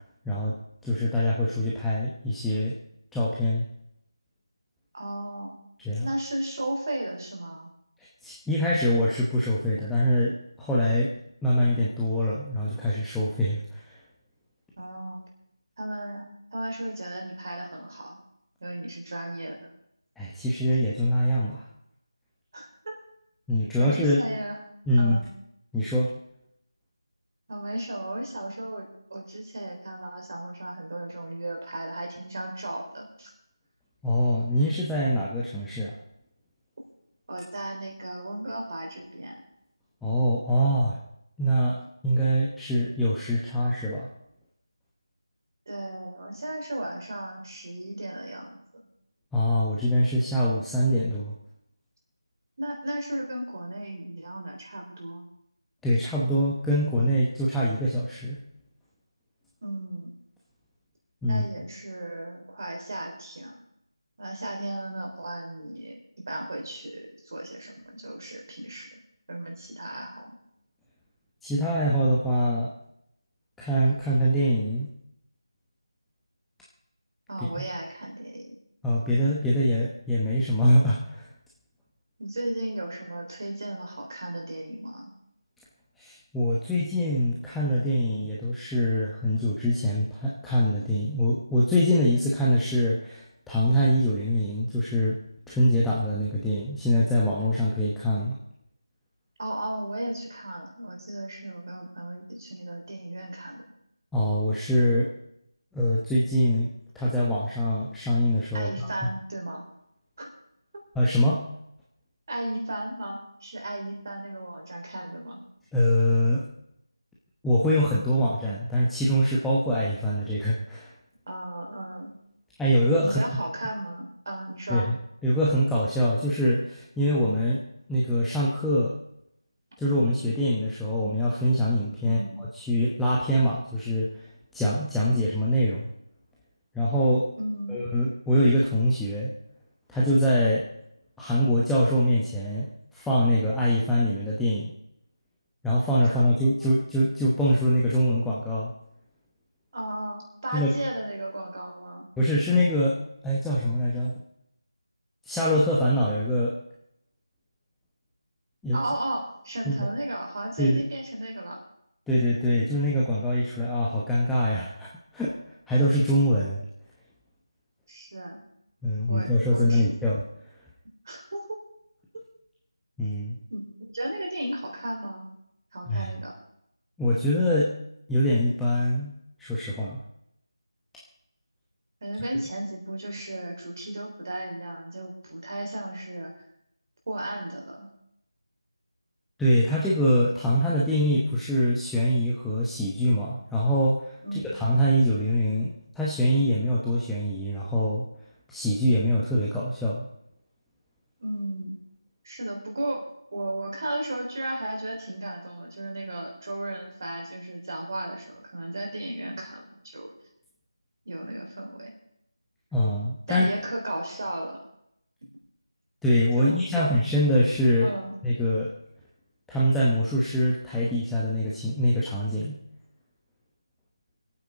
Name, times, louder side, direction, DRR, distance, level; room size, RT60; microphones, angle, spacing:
voice 1, 0.8-2.8 3.1-3.6 5.8-6.1 8.2-10.3 10.6-11.1 11.4-13.8 20.2-21.6 23.5-24.2 24.9-25.2 25.7-26.1 34.0-35.9 40.0-41.0 41.4-41.7 42.0-44.1 49.3-51.3 55.8-58.4 61.2-61.4 71.4-72.7 73.6-74.9 77.5-77.7 78.8-81.3 86.0-95.2 95.5-98.4 104.1-105.1 105.7-106.7 106.9-108.9 110.9-111.4 115.7-116.5 117.4-120.9 122.6-123.2 124.7-125.0 125.2-128.9 129.8-132.2 132.7-134.1 134.5-135.9 136.7-137.2 137.7-139.3 139.9-140.6 141.2-144.7 145.6-148.7 150.5-150.7 152.2-152.9 153.2-154.1 155.2-156.5 158.6-158.8 159.6-159.9 160.6-160.8 162.1-165.3 165.7-166.6 168.8-170.2 173.0-173.4 175.9-176.1 177.0-177.7 178.1-179.1 179.4-180.0 189.4-194.1 194.6-198.0 198.5-200.1 212.7-213.5 216.0-217.9 218.2-218.7 219.5-222.6, equal, 5° left, -7 dB, 0.9 m, -24 dB
voice 2, 4.9-5.6 6.0-7.7 14.8-15.2 15.8-18.2 18.6-19.7 22.5-23.0 23.8-24.6 25.0-25.3 27.5-33.3 37.3-39.4 45.7-48.6 52.6-55.2 59.6-60.2 61.3-63.6 64.2-66.0 66.3-69.0 69.3-70.4 77.3-78.6 82.2-85.1 99.4-103.6 108.5-109.7 110.2-110.3 112.3-115.4 121.3-122.1 123.0-124.9 132.0-132.4 137.4-137.8 146.1-146.2 149.7-152.1 158.7-161.6 167.9-168.4 169.1-169.9 171.1-171.6 173.5-173.7 173.9-175.3 175.7-176.3 182.0-186.3 187.1-187.9 194.2-194.6 201.2-201.8 202.2-203.0 203.3-210.1 211.1-211.9 213.3-214.6 216.4-216.9 217.8-218.1, right 1 dB, 40° right, 1 dB, 3.6 m, -34 dB
22.5 x 8.9 x 4.9 m, 0.76 s
figure-of-eight pair, 165°, 3 cm